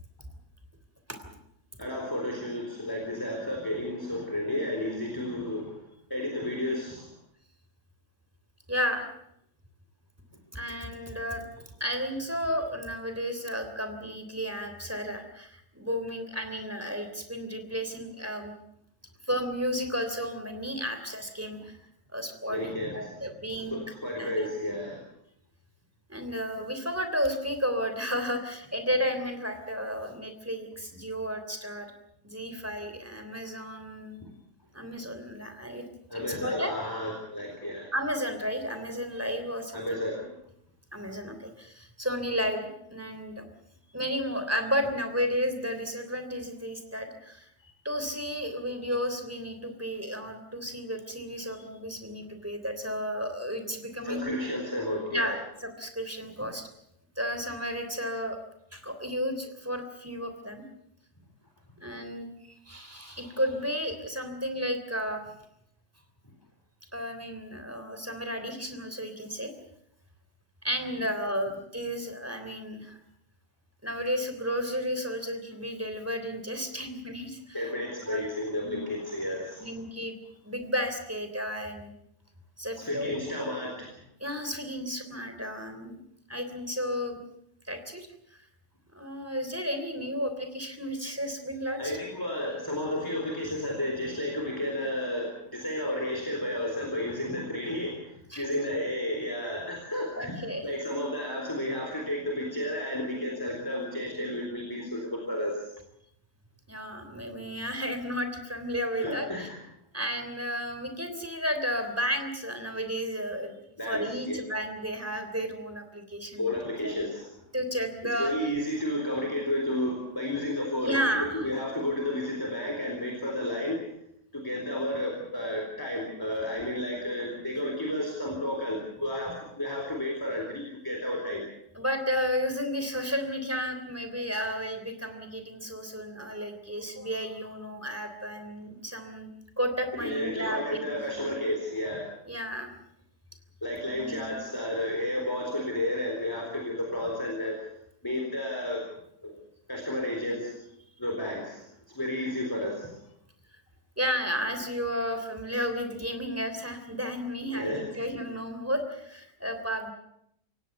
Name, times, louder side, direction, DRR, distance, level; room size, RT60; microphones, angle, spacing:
voice 1, 1.8-5.8 6.1-7.1 22.5-23.1 23.5-25.0 34.2-34.3 36.1-37.9 39.7-40.3 54.0-55.4 77.5-79.7 82.7-84.0 91.8-105.7 109.0-109.6 113.8-114.4 116.4-117.3 118.2-123.9 124.3-131.5 140.0-142.1 143.6-147.7 148.0-148.9 149.2-149.3 149.7-150.6 151.0-153.0 157.5-157.9, left 1 dB, 10° left, 1 dB, 4.0 m, -32 dB
voice 2, 8.7-9.1 10.5-18.5 19.3-21.7 22.1-23.8 24.2-24.5 26.1-31.9 32.2-34.2 34.7-35.8 36.1-36.7 37.9-39.8 40.9-43.4 43.9-54.3 55.1-55.4 55.6-56.7 57.2-58.4 58.7-60.6 61.8-65.2 66.9-69.5 70.6-73.0 73.8-77.6 78.1-78.2 78.6-78.8 79.6-80.2 80.4-81.9 82.6-83.1 84.2-86.0 86.3-87.2 87.7-88.1 88.9-91.9 98.3-98.5 100.1-100.7 106.7-109.5 109.9-113.6 113.9-116.5 116.8-117.0 117.5-118.3 120.8-121.5 131.7-139.3 139.6-140.8 141.2-141.3 142.3-142.7 143.8-144.4 154.0-159.9, equal, 10° right, 7 dB, 3.2 m, -33 dB
28.0 x 17.0 x 7.0 m, 0.75 s
omnidirectional pair, 1.7 m